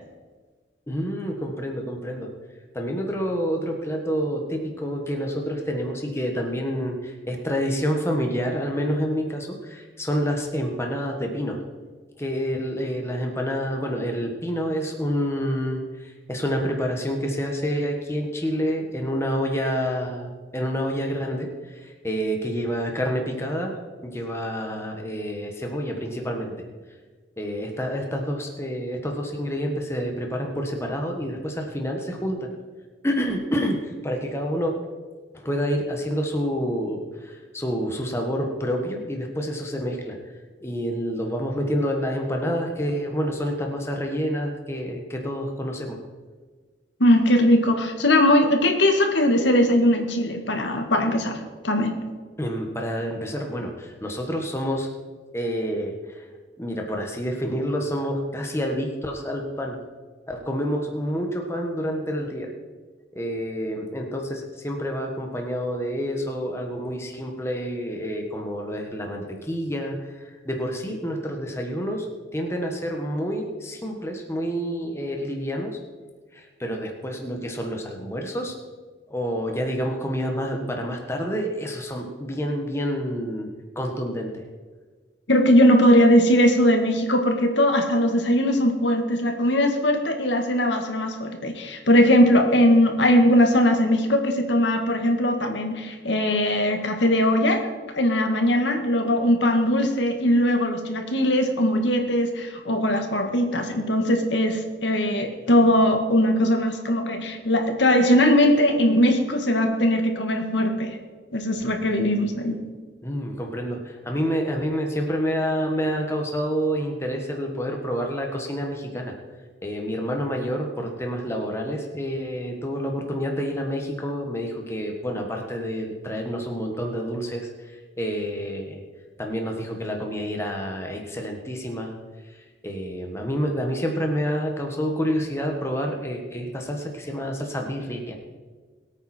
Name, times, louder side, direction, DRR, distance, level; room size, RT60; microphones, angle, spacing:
voice 1, 0.9-2.3 2.7-11.6 12.2-23.7 24.0-26.5 27.4-32.5 33.0-34.8 35.4-40.2 40.6-46.0 52.4-54.9 55.3-56.3 56.6-59.8 60.3-62.5 63.1-75.8 76.3-78.6 79.1-83.5 83.7-84.4 113.0-119.1 119.6-128.8 129.2-131.9 132.2-138.2, equal, 15° left, 2 dB, 1.4 m, -28 dB
voice 2, 47.0-52.0 85.3-97.7 98.0-111.0 111.3-112.6, left 1 dB, 75° left, 4 dB, 1.8 m, -20 dB
22.0 x 9.0 x 4.4 m, 1.4 s
head